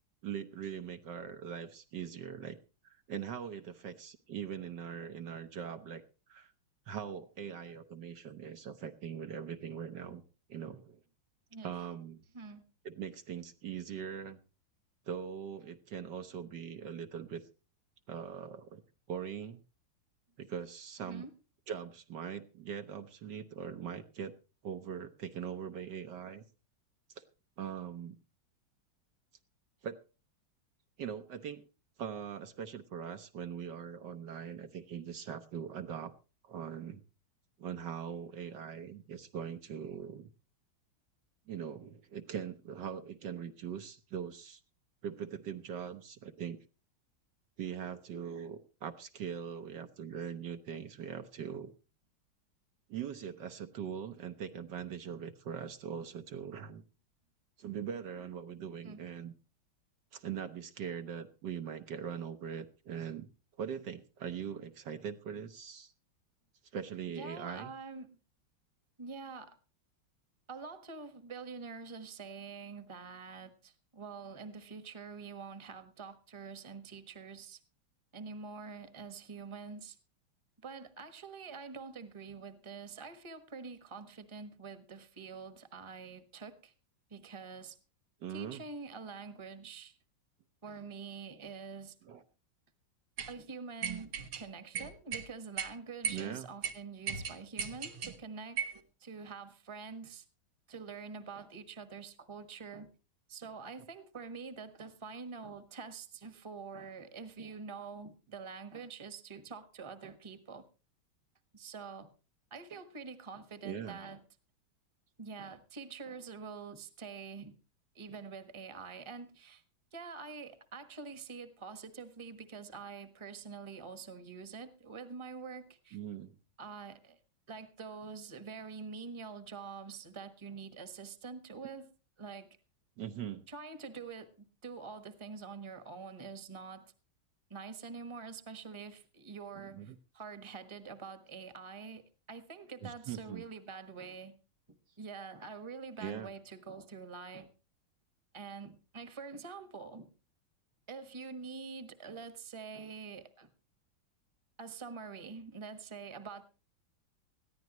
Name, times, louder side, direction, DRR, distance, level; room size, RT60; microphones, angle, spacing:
voice 1, 0.2-2.6 2.8-6.0 6.3-6.5 6.9-10.2 10.5-11.0 11.6-12.2 12.8-14.4 15.1-17.4 18.1-18.8 19.1-19.6 20.4-21.2 21.7-24.3 24.6-26.4 27.6-28.2 29.8-30.0 31.0-31.6 32.0-36.1 36.4-37.0 37.6-40.3 41.5-44.6 45.0-46.6 47.6-51.7 52.9-56.8 57.6-59.3 60.1-63.3 63.6-65.9 66.7-67.7 88.2-88.6 92.0-92.2 96.1-96.5 113.6-114.0 125.9-126.4 133.0-133.4 139.6-139.9 142.8-143.4 146.0-146.3, right 8 dB, 65° right, 8 dB, 1.5 m, -41 dB
voice 2, 67.2-68.1 69.0-69.5 70.5-77.6 78.1-80.0 80.6-86.7 87.1-87.8 88.3-89.9 90.6-91.9 93.3-98.6 99.0-100.2 100.7-102.9 103.3-110.6 111.5-112.1 112.5-114.2 115.2-117.6 117.9-119.6 119.9-126.0 126.6-127.2 127.5-131.9 132.2-132.5 133.5-136.9 137.5-142.0 142.3-144.3 145.0-147.5 148.3-150.1 150.9-153.5 154.6-156.4, right 5 dB, 15° right, 10 dB, 1.1 m, -46 dB
sound 1, 93.2-93.3 93.8-94.4 94.7-95.3 95.6-95.7 96.0-96.3 96.6-96.7 97.1-98.1 98.6-98.8, right 6 dB, 90° right, 2.3 m, -36 dB
20.0 x 14.5 x 3.0 m, 0.33 s
omnidirectional pair, 2.2 m